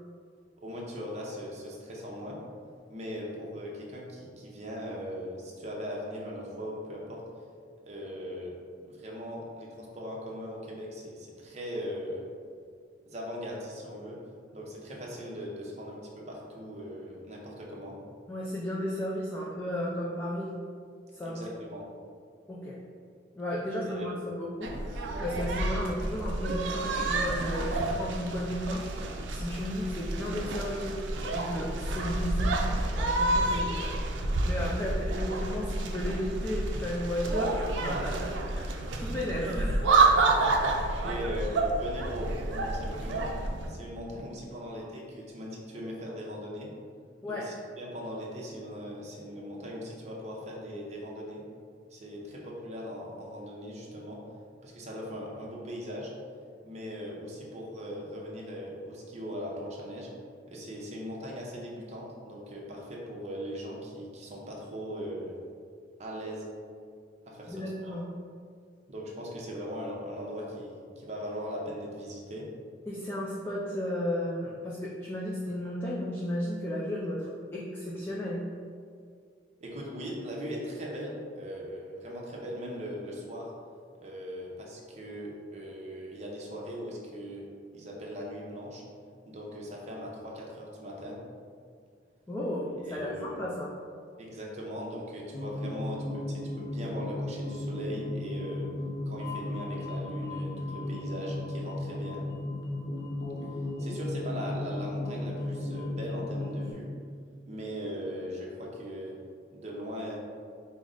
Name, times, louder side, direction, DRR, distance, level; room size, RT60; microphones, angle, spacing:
voice 1, 0.6-2.4 2.9-7.2 7.8-8.5 8.8-12.2 13.1-14.2 14.5-18.0 21.2-21.9 23.6-24.2 40.1-43.3 43.7-46.7 47.2-51.4 51.9-54.2 54.6-56.1 56.7-60.1 60.5-65.4 66.0-66.5 67.2-68.0 68.9-72.5 79.6-83.5 84.0-87.5 87.7-88.8 89.3-91.2 92.9-93.4 94.2-98.7 99.1-102.2 103.4-103.5 103.8-106.9 107.5-109.1 109.5-110.2, equal, 40° right, -3 dB, 0.7 m, -39 dB
voice 2, 18.3-20.5 21.1-21.4 22.5-22.8 23.4-28.8 29.3-31.0 31.3-32.7 32.9-39.9 47.2-47.5 67.5-68.0 72.9-78.4 92.3-93.7, left 1 dB, 10° left, -6 dB, 0.4 m, -34 dB
sound 1, 24.6-43.7, right 2 dB, 85° right, 0.5 m, -29 dB
static ambient, 95.3-106.7, left 1 dB, 65° left, 0.7 m, -35 dB
4.7 x 2.1 x 3.8 m, 2.2 s
head